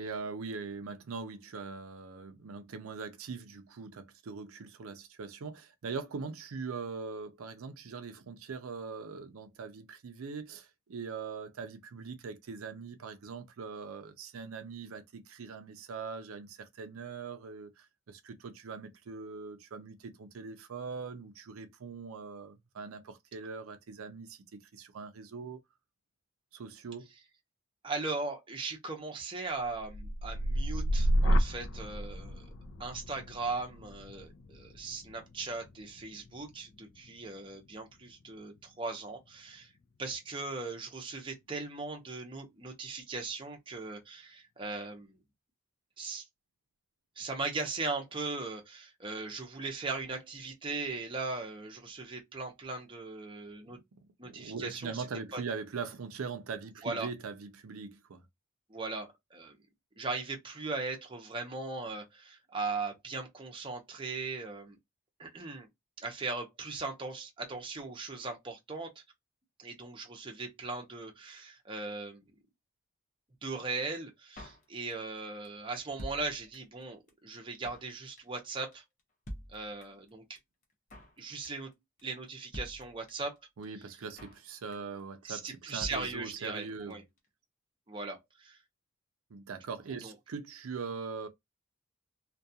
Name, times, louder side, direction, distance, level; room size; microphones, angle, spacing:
voice 1, 0.0-25.6 26.5-27.1 54.2-58.2 83.6-87.0 89.3-91.3, right 5 dB, 85° right, 0.5 m, -41 dB
voice 2, 27.8-32.5 32.8-39.7 40.0-45.2 46.0-46.2 47.2-53.8 54.2-55.0 55.3-55.4 56.8-57.1 58.7-59.6 60.0-64.8 65.2-65.7 66.0-68.9 69.6-72.2 73.4-78.8 79.5-80.4 81.2-81.7 82.0-83.4 85.2-87.0 87.9-88.6 90.0-90.1, right 3 dB, 25° right, 0.6 m, -39 dB
sound 1, 29.8-37.7 38.1-38.6, right 1 dB, 65° left, 0.4 m, -32 dB
Drum kit, 74.4-75.2 75.4-75.5 75.7-76.8 77.1-77.2 77.4-77.9 78.2-78.5 78.7-78.8 79.0-79.1 79.3-80.1 80.4-80.5 80.6-81.2 81.4-81.7 82.0-82.1 82.3-82.4 82.5-83.4 83.6-83.7 83.9-84.5 84.7-85.0 85.3-85.4 85.5-85.6 85.8-86.6 86.9-87.0 87.2-87.3, equal, 35° left, 0.7 m, -45 dB
2.3 x 2.2 x 2.7 m
head